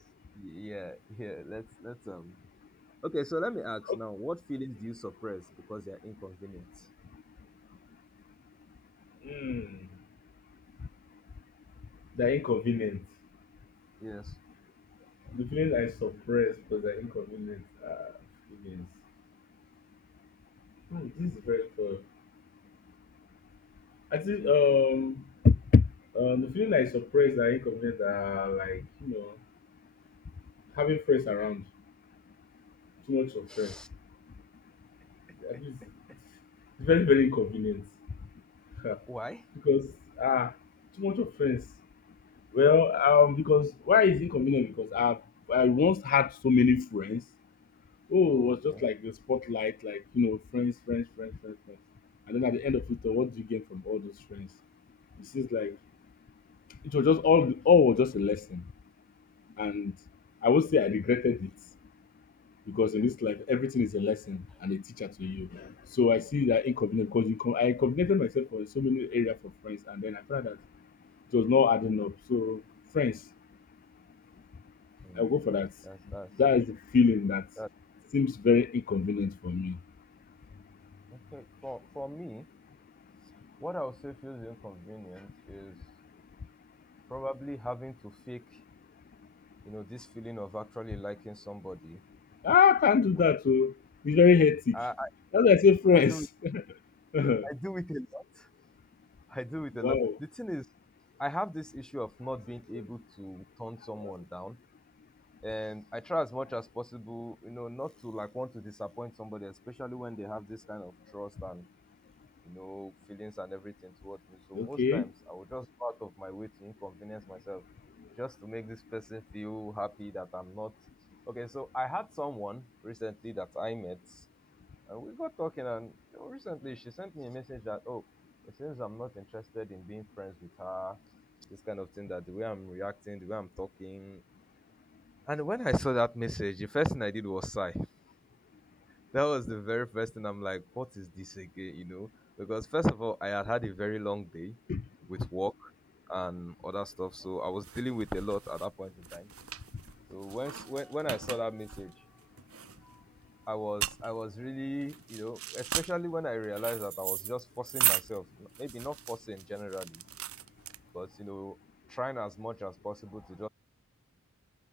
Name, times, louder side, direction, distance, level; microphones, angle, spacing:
voice 1, 0.3-2.4 3.0-6.9 14.0-14.3 33.5-33.9 35.5-35.6 39.1-39.5 48.2-48.9 75.0-75.4 75.8-76.3 77.6-77.7 81.1-82.5 83.6-85.8 87.1-88.4 89.6-92.0 93.2-93.3 94.7-95.1 95.9-96.3 97.4-98.5 99.3-100.7 101.2-104.6 105.4-111.7 112.4-117.6 118.2-120.7 121.3-124.2 124.9-128.0 128.4-131.0 131.5-134.2 135.3-137.9 139.1-142.1 142.4-144.6 145.1-145.7 146.1-149.3 150.1-152.0 152.8-153.0 153.5-160.0 160.9-161.6 161.9-163.5, equal, 5° left, 1.6 m, -38 dB
voice 2, 9.2-9.8 12.2-13.0 15.3-18.1 18.6-18.9 20.9-22.0 24.1-25.8 26.1-29.4 30.7-31.6 33.1-33.8 35.4-35.8 36.8-37.8 38.8-39.0 39.6-39.9 40.2-40.6 41.0-41.6 42.5-45.2 45.5-47.2 48.1-51.6 52.3-54.5 55.2-55.8 56.8-58.6 59.6-59.9 60.4-61.5 62.7-69.4 69.6-70.6 71.3-72.6 72.9-73.2 75.2-75.7 76.4-77.5 78.1-79.8 92.4-93.7 94.0-94.8 95.3-96.6 97.1-97.5 99.8-100.1 104.0-104.1 114.5-115.1 144.7-144.8, left 6 dB, 40° left, 0.4 m, -26 dB
sound 1, 146.8-161.2, right 13 dB, 85° right, 3.0 m, -37 dB
head